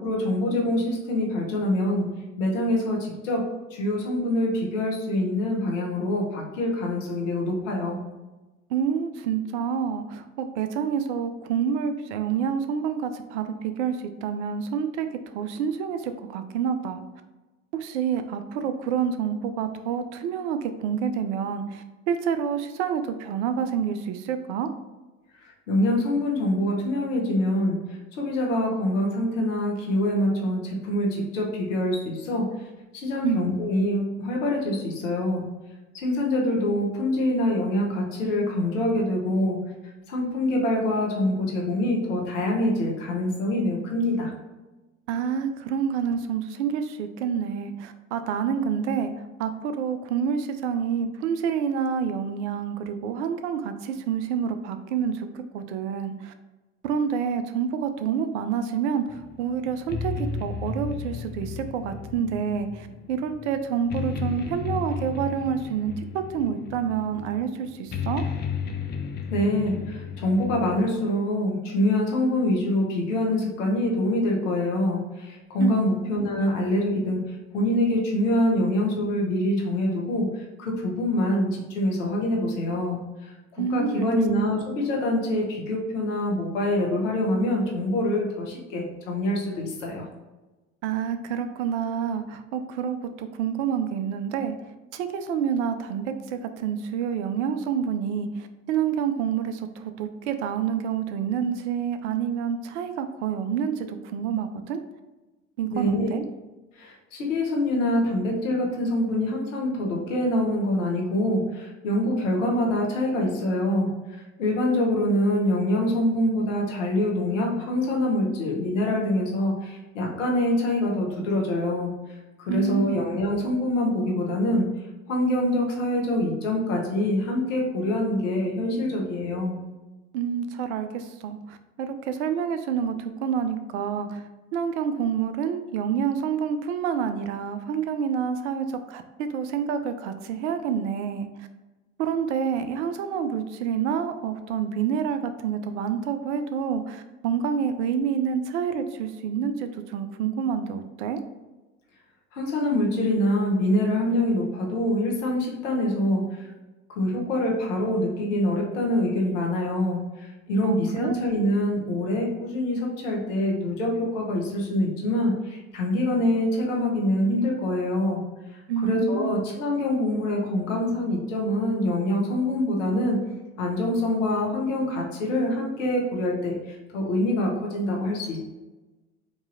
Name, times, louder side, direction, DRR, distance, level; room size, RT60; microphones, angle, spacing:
voice 1, 0.0-2.1 2.4-8.0 25.7-32.6 32.9-35.4 35.9-39.6 40.1-44.3 69.3-83.3 83.7-90.0 105.7-106.2 106.8-121.9 122.4-124.7 125.1-129.6 152.3-156.5 156.9-168.2 168.8-173.2 173.6-178.4, left 1 dB, 70° left, -1 dB, 1.1 m, -25 dB
voice 2, 8.7-17.0 17.7-24.7 33.2-33.4 45.1-49.1 49.4-56.3 56.8-68.2 75.6-75.9 83.6-84.1 90.8-94.6 94.9-104.8 105.6-106.2 122.5-123.1 130.1-134.2 134.5-141.5 142.0-151.2 160.6-161.2 168.7-169.4, right 7 dB, 65° right, 9 dB, 0.5 m, -28 dB
Suspense Bass, 59.1-70.9, left 5 dB, 25° left, 0.4 m, -34 dB
4.7 x 2.7 x 2.6 m, 1.1 s
figure-of-eight pair, 70°, 38 cm